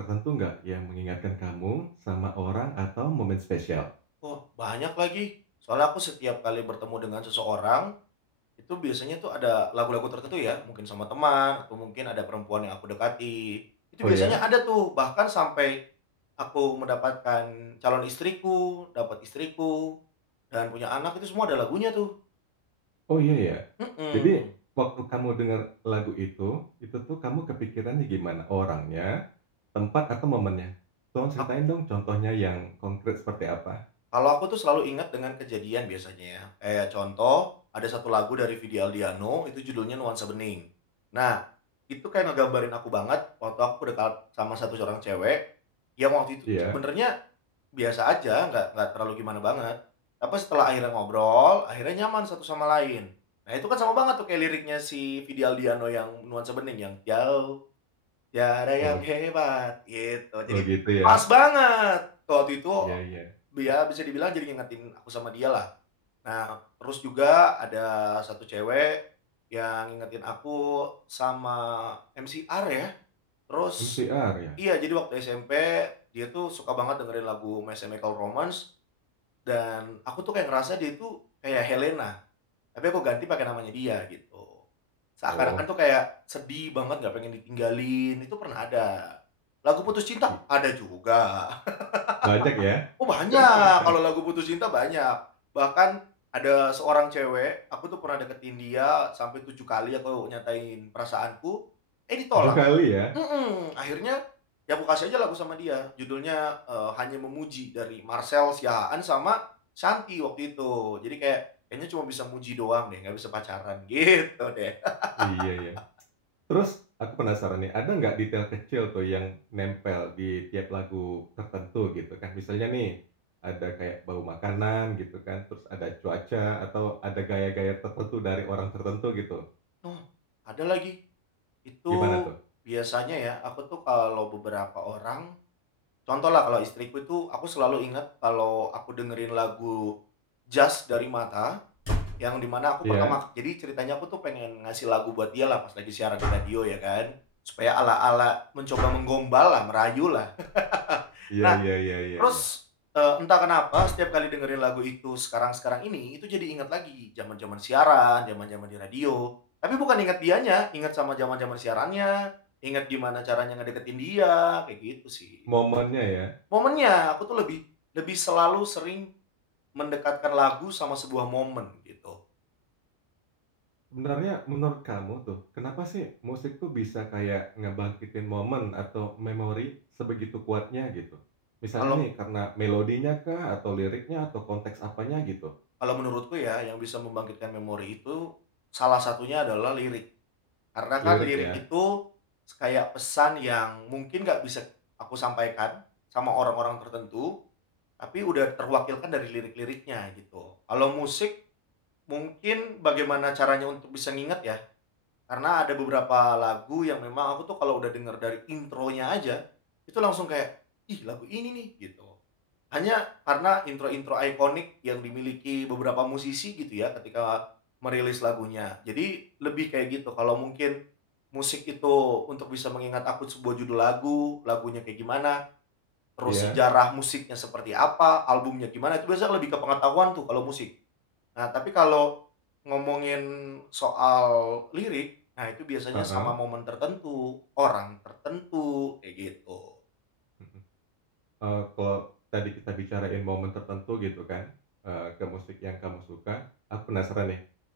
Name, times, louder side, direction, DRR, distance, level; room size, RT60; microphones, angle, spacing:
voice 1, 0.1-3.9 14.0-14.4 23.1-23.6 24.1-24.4 24.8-26.6 27.2-27.4 27.8-29.2 29.7-30.7 31.1-33.8 46.5-46.8 58.8-59.0 60.5-61.2 62.8-63.3 73.8-74.6 85.3-85.6 92.2-92.8 93.3-93.9 102.3-103.1 115.2-115.7 116.5-116.7 117.1-118.4 118.7-121.2 121.5-123.0 123.4-125.4 125.7-129.4 131.9-132.3 142.8-143.2 151.3-152.3 165.5-166.3 173.9-179.7 180.0-181.0 181.6-185.5 191.0-191.6 226.2-226.6 235.9-236.3 241.4-242.0 242.3-244.5 244.8-246.0 246.3-246.4 246.9-247.4, right 6 dB, 65° right, 1 dB, 0.5 m, -28 dB
voice 2, 4.2-5.3 5.7-7.9 8.7-13.6 14.0-15.8 16.5-19.1 19.3-20.0 20.5-22.1 24.0-24.3 34.1-37.5 37.7-40.6 41.1-41.4 42.1-44.1 44.4-45.4 46.0-46.4 46.7-47.1 47.7-49.7 50.2-53.1 53.5-57.6 58.3-60.6 61.0-62.0 62.3-63.0 63.5-65.7 66.3-69.0 69.5-72.9 73.5-74.0 74.6-78.6 79.5-80.0 80.3-81.2 81.4-82.2 82.8-84.1 84.3-84.4 85.2-89.2 89.6-92.3 93.0-95.2 95.6-96.0 96.3-97.6 98.0-99.3 99.7-101.6 102.1-102.6 103.2-104.2 104.7-109.4 109.8-111.4 111.7-115.3 129.8-130.0 130.5-131.0 131.8-132.3 132.7-133.5 133.9-135.4 136.1-139.9 140.5-141.6 142.2-143.2 143.4-144.0 144.2-145.6 145.9-147.1 147.6-151.6 152.2-152.6 152.9-159.3 159.6-162.3 162.6-165.2 166.5-167.6 168.0-169.1 169.8-171.7 172.0-172.2 181.8-182.0 185.8-188.3 188.7-190.0 190.8-191.4 191.7-192.0 192.6-194.6 195.1-195.8 196.1-197.3 198.1-201.3 202.1-204.6 205.3-209.4 209.9-210.5 210.9-211.7 212.0-212.1 212.7-217.4 217.8-220.8 221.3-225.4 226.2-230.7 231.4-232.1 232.7-235.0 235.4-237.9 238.2-239.7, left 6 dB, 70° left, 6 dB, 0.9 m, -26 dB
door slam, 141.8-142.4 146.2-146.8 148.7-149.2 150.4-150.7 151.1-151.2 151.4-151.5 153.7-154.3, left 1 dB, 25° left, 1.2 m, -29 dB
3.2 x 3.0 x 3.3 m, 0.35 s
omnidirectional pair, 1.4 m